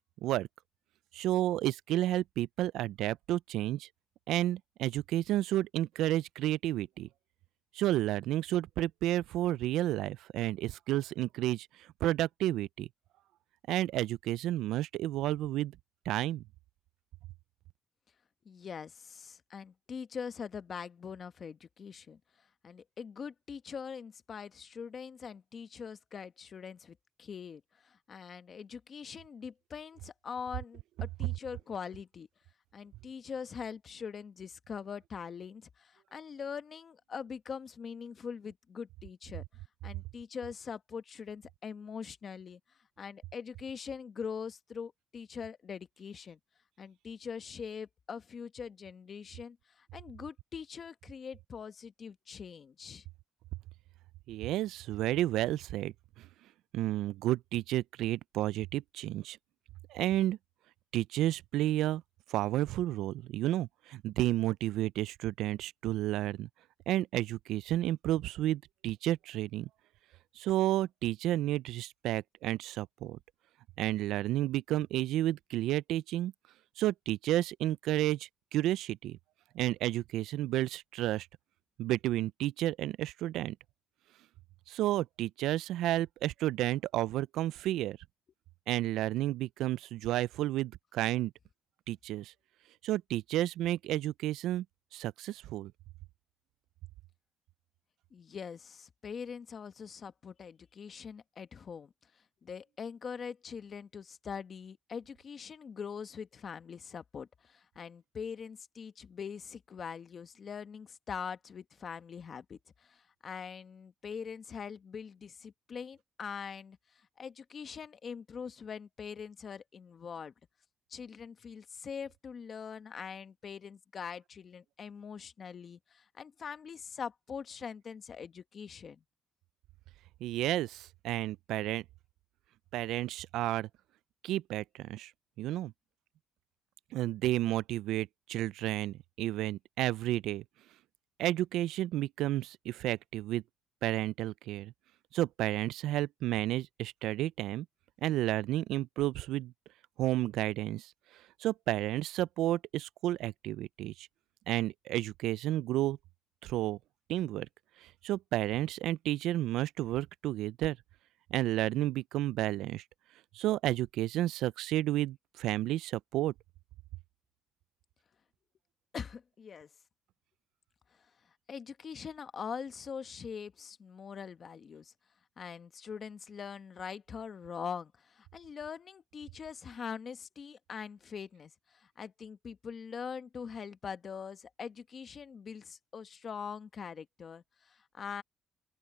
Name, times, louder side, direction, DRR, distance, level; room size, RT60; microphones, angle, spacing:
voice 1, 1.1-3.9 4.3-7.1 7.7-12.9 13.7-15.7 16.1-16.4 54.3-56.3 56.7-59.4 59.9-60.4 60.9-62.0 62.3-66.5 66.9-69.7 70.4-73.2 73.8-76.3 76.8-79.2 79.5-81.3 81.8-83.6 84.7-88.0 88.7-91.3 91.9-92.3 92.8-94.7 94.9-95.7 130.2-131.8 132.7-133.7 134.2-135.1 135.4-135.7 136.9-140.4 141.2-143.4 143.8-144.7 145.1-147.7 148.0-149.5 150.0-150.9 151.4-154.1 154.5-156.0 156.4-156.8 157.1-157.5 157.8-160.8 161.3-162.8 163.3-166.3, right 14 dB, 90° right, 0.3 m, -31 dB
voice 2, 18.4-32.3 32.7-39.4 39.8-42.6 43.0-46.4 46.8-53.0 98.1-101.9 102.4-120.3 120.9-129.0 168.9-169.7 171.5-174.9 175.4-188.2, left 6 dB, 50° left, 1.1 m, -43 dB
open air
cardioid pair, 90°, 0 cm